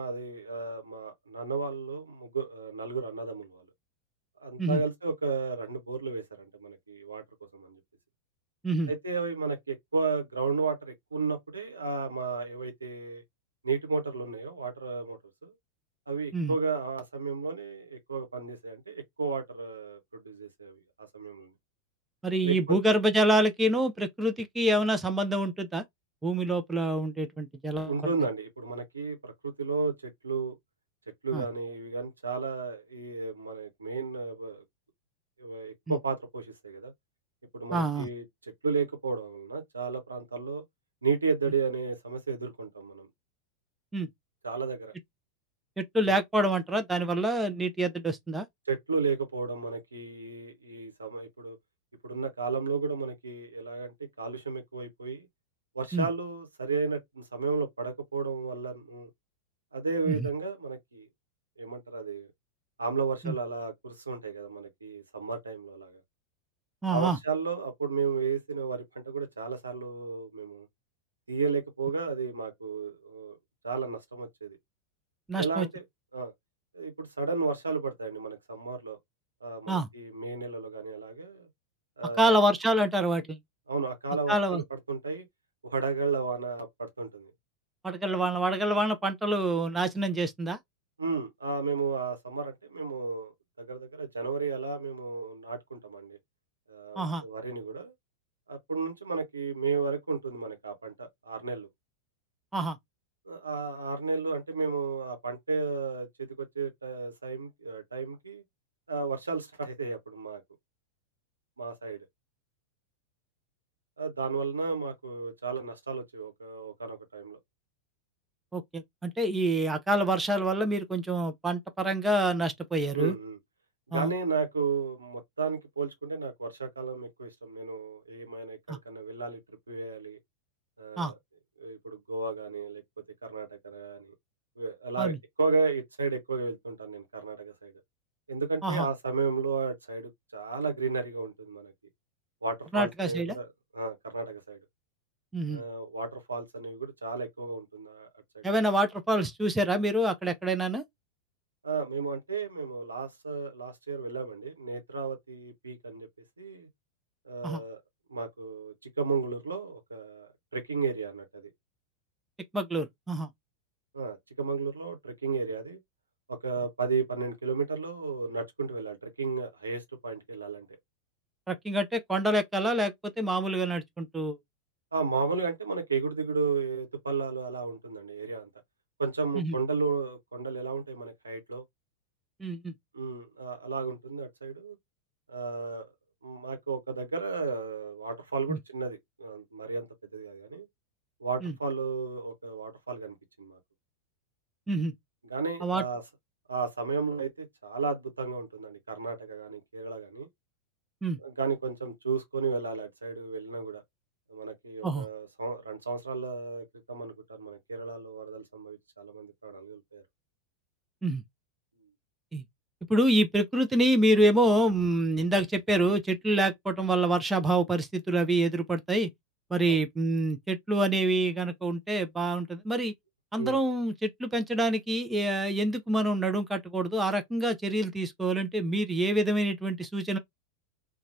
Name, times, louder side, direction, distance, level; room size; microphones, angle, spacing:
voice 1, 0.0-3.6 4.4-7.2 7.5-7.8 8.9-13.2 13.6-15.2 15.4-15.5 16.1-21.5 22.4-22.8 27.8-30.5 31.2-34.6 35.4-36.9 37.5-40.6 41.0-43.1 44.4-44.9 46.0-46.2 48.7-51.6 52.0-55.3 55.7-59.1 59.7-61.1 61.6-62.3 62.8-66.0 66.9-70.7 71.3-73.4 73.6-74.6 75.3-75.8 76.1-76.3 76.7-79.0 79.4-81.5 82.0-82.3 83.7-85.2 85.6-87.3 91.0-93.3 93.6-96.2 96.7-97.9 98.5-101.7 103.3-108.4 108.9-110.4 111.6-112.0 114.0-117.4 122.9-123.4 123.9-129.4 129.7-130.2 130.8-131.1 131.6-132.8 133.2-134.1 134.6-137.7 138.3-141.7 142.4-143.5 143.7-144.6 145.5-148.1 148.3-148.4 151.6-156.1 156.4-156.7 157.2-157.8 158.1-161.5 163.9-165.8 166.3-170.7 174.9-178.5 179.0-181.6 182.9-184.8 185.3-185.9 186.2-189.9 190.1-190.7 191.2-193.6 195.3-196.0 196.5-200.3 201.2-203.8 204.3-210.0 219.7-219.8 223.4-223.6, right 4 dB, 75° right, 0.9 m, -33 dB
voice 2, 22.2-25.8 26.2-27.9 31.3-31.4 35.9-36.0 37.7-38.1 43.9-44.1 45.8-48.5 55.9-56.1 60.1-60.2 63.2-63.4 66.8-67.2 75.3-75.7 79.7-79.9 82.2-83.4 84.3-84.6 87.8-90.6 97.0-97.2 102.5-102.8 118.5-123.1 123.9-124.1 128.7-128.8 131.0-131.1 135.0-135.2 138.6-138.9 142.7-143.4 145.3-145.6 148.4-150.8 157.4-157.6 162.5-163.3 171.5-174.4 179.4-179.5 182.4-182.7 188.5-188.6 191.4-191.5 194.7-194.9 195.6-195.8 201.0-201.2 204.8-205.1 211.0-211.2 212.3-212.4 212.9-219.1 219.5-222.9 223.3-230.2, right 1 dB, 10° right, 0.5 m, -27 dB
2.9 x 2.2 x 2.7 m
figure-of-eight pair, 90°, 0 cm